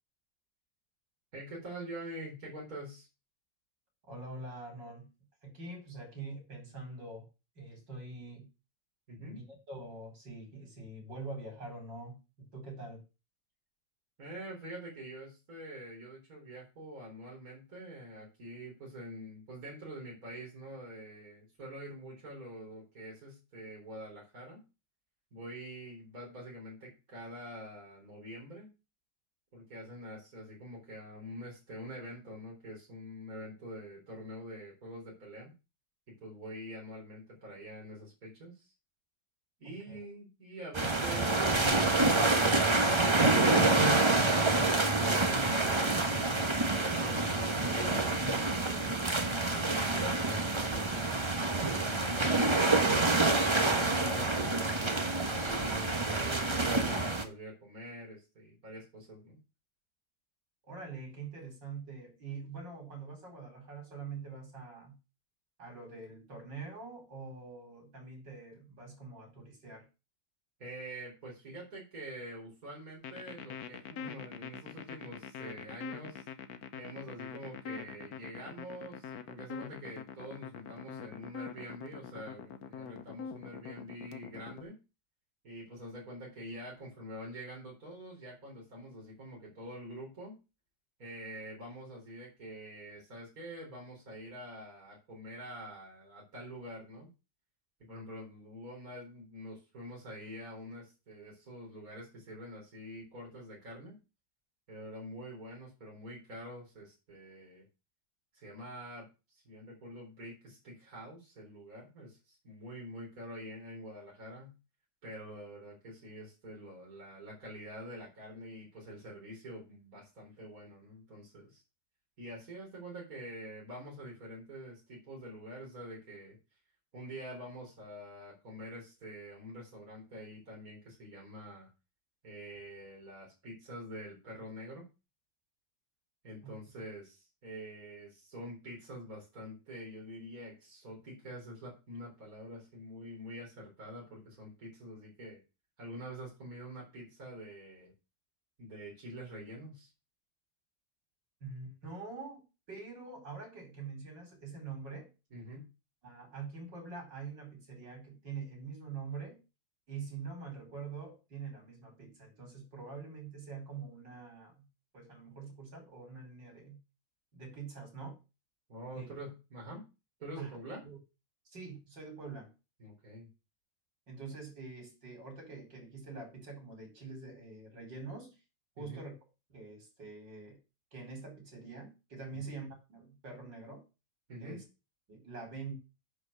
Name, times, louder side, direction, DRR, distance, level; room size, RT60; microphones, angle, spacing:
voice 1, 1.3-3.1 9.1-9.4 14.2-24.6 25.3-28.7 29.5-35.5 36.2-38.7 39.6-44.0 44.6-51.2 51.6-55.0 55.5-59.4 70.6-76.3 76.8-84.8 85.4-90.4 91.0-97.1 97.8-104.0 104.7-107.6 108.3-109.1 109.4-114.5 115.0-121.6 122.2-126.4 126.9-131.7 132.2-134.9 136.2-145.4 145.8-147.9 148.6-149.9 155.3-155.7 168.7-169.8 170.2-170.8 172.8-173.3 178.8-179.1 182.3-182.5 184.3-184.6, equal, 50° right, -3 dB, 4.7 m, -46 dB
voice 2, 4.1-5.1 5.4-7.3 7.6-8.5 9.2-13.0 39.6-40.0 60.6-65.0 65.6-69.9 136.4-136.5 151.4-155.1 156.0-159.4 159.9-164.7 164.9-166.8 167.3-168.2 168.9-169.1 170.4-170.5 170.8-171.0 171.5-172.5 174.1-178.4 178.8-179.2 179.5-180.6 180.9-183.8 184.4-184.6 185.1-185.7, right 4 dB, 85° right, 1 dB, 5.3 m, -45 dB
sound 1, 40.7-57.2, right 2 dB, 20° right, 1.0 m, -27 dB
sound 2, 73.0-84.6, left 7 dB, 60° left, 1.3 m, -44 dB
9.8 x 5.1 x 6.8 m, 0.29 s
omnidirectional pair, 1.9 m